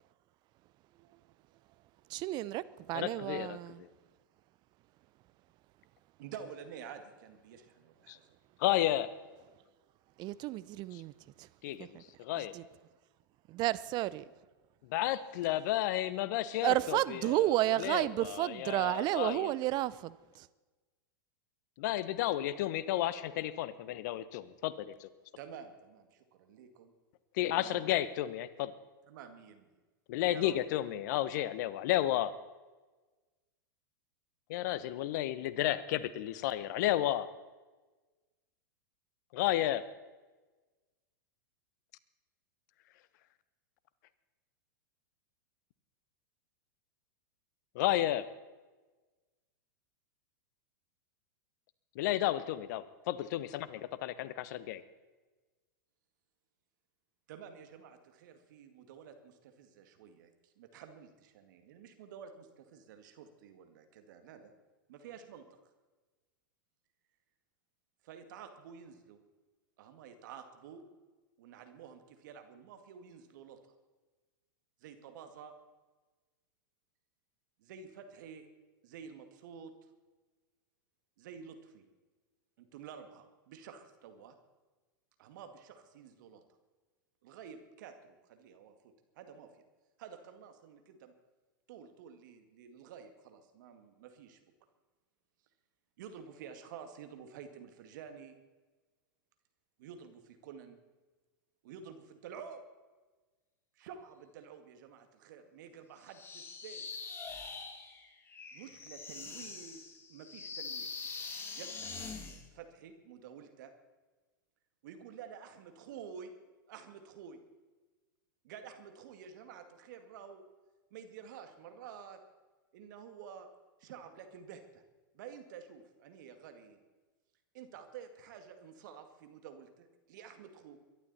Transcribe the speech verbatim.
شنو نركب عليه و... ركبي ركبي ندور لاني عادي كان بيشحن غاية يا توم يدير ميوت يا توم دقيقة غاية دار سوري بعت له باهي ما باش يركب رفض هو يا غايب رفض راه عليه وهو اللي رافض باهي بداول يا تومي تو اشحن تليفونك ما بيني داول التومي تفضل يا تومي تمام تمام شكرا لكم تي عشر دقائق تومي تفضل تمام مية بالله دقيقة تومي هاو جاي عليه عليه يا راجل والله اللي دراه كبت اللي صاير عليه غاية غاية بالله داول تومي داول تفضل تومي سامحني قطعت عليك عندك عشر دقائق تمام يا جماعة الخير في مداولات مستفزة شوية ما تحملتش أنا يعني مش مداولات مستفزة للشرطي ولا كذا لا لا ما فيهاش منطق فيتعاقبوا ينزلوا أهما يتعاقبوا ونعلموهم كيف يلعبوا المافيا وينزلوا لطة زي طبازة زي فتحي زي المبسوط زي لطفي انتم الأربعة بالشخص توا أهما بالشخص ينزلوا لطة الغايب كاتب خليها وفوت هذا مافيا هذا قناص انك انت طول طول للغايب خلاص ما ما فيش بكره يضربوا في اشخاص يضربوا في هيثم الفرجاني ويضربوا في كونان ويضربوا في الدلعوب شمعة بالدلعوب يا جماعة الخير ما يقرب حد في الستيج مشكلة تلويث ما فيش تلويث يفتح فتحي مداولته ويقول لا لا احمد خوي احمد خوي قال احمد خوي يا جماعه الخير راهو ما يديرهاش مرات انه هو شعب لكن بهته باي انت شوف اني يا غالي انت اعطيت حاجه انصاف في مداولتك لاحمد خوي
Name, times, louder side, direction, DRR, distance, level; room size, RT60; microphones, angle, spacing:
voice 1, 2.1-3.8 10.2-11.1 11.4-11.5 13.6-14.2 16.6-20.5, right 16 dB, 40° right, 17 dB, 0.7 m, -31 dB
voice 2, 2.9-3.9 8.1-8.2 8.6-9.1 11.6-11.8 12.3-12.5 14.9-17.5 17.8-19.5 21.8-25.1 27.3-28.7 30.1-32.3 34.5-37.3 39.3-39.8 47.7-48.2 52.0-54.8, left 14 dB, 55° left, 15 dB, 1.0 m, -32 dB
voice 3, 6.2-8.3 8.6-8.7 25.4-26.9 27.5-27.8 29.1-29.7 30.2-30.7 57.3-64.5 64.9-65.4 68.0-69.2 69.8-70.8 71.4-73.6 74.8-75.5 77.6-78.4 78.8-79.7 81.2-81.9 82.6-84.3 85.2-86.4 87.2-88.8 89.2-89.5 90.0-91.1 91.7-94.4 96.0-98.3 99.8-100.8 101.6-102.6 103.8-107.0 108.5-109.8 110.1-110.9 111.6-112.2 112.5-113.7 114.8-116.3 116.7-117.4 118.4-120.4 120.9-122.2 122.7-123.5 123.8-124.8 125.1-126.8 127.5-130.8, right 7 dB, 60° right, 7 dB, 2.2 m, -50 dB
sound 1, 106.1-112.4, left 4 dB, 20° left, 2.2 m, -44 dB
22.0 x 11.5 x 4.3 m, 1.3 s
hypercardioid pair, 105°, 11 cm